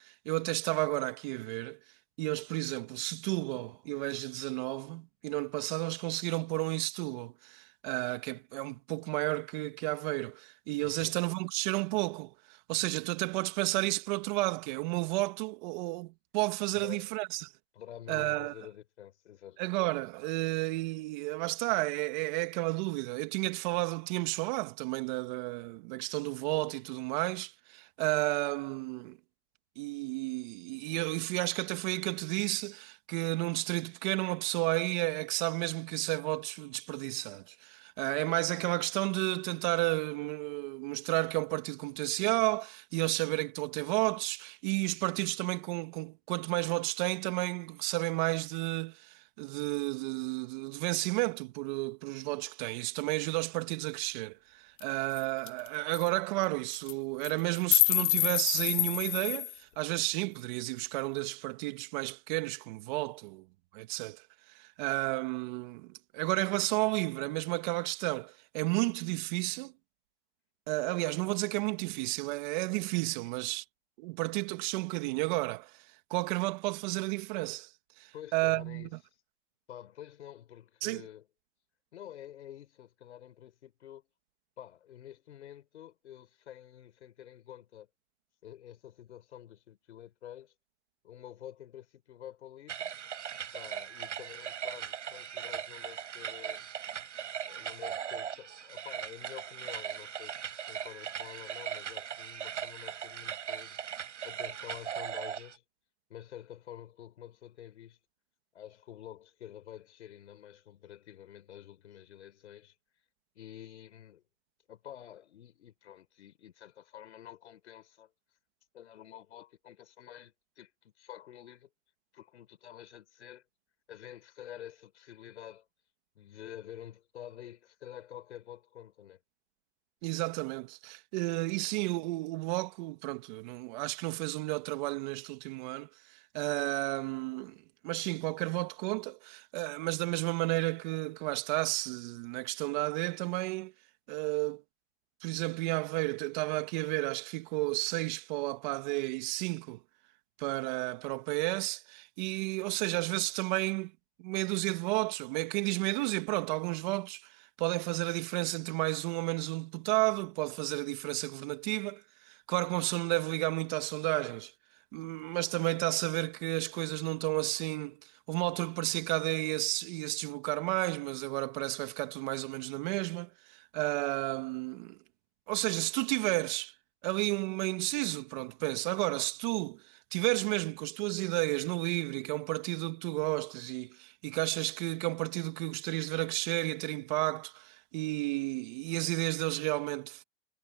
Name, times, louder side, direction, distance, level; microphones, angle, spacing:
voice 1, 0.3-1.8 2.2-12.3 12.7-17.5 18.1-18.5 19.6-29.2 29.8-63.4 63.7-64.2 64.6-69.7 70.7-73.6 74.0-75.7 76.1-77.7 78.0-78.9 80.8-81.0 130.0-135.9 136.3-137.6 137.8-143.7 144.1-144.6 145.2-149.8 150.4-153.9 154.2-157.3 157.6-162.0 162.3-164.5 164.9-168.0 168.3-173.3 173.7-175.0 175.5-176.7 177.0-190.2, right 24 dB, 40° right, 2.5 m, -32 dB
voice 2, 10.8-11.2 16.7-17.1 17.7-19.6 78.1-78.9 79.7-81.3 81.9-84.1 84.6-87.9 88.4-90.5 91.0-92.9 93.5-96.7 97.4-100.4 100.7-103.8 104.2-105.6 106.1-108.0 108.5-112.8 113.4-114.2 114.7-118.1 118.7-121.7 122.1-123.4 123.9-125.7 126.2-129.2, left 11 dB, 70° left, 5.3 m, -49 dB
sound 1, 54.8-54.9 55.2-55.3 55.5-55.7 55.9-56.1 56.7-56.9 57.2-59.6, left 17 dB, 45° left, 0.7 m, -27 dB
sound 2, 92.7-105.6, right 8 dB, 85° right, 7.0 m, -39 dB
hypercardioid pair, 140°, 35 cm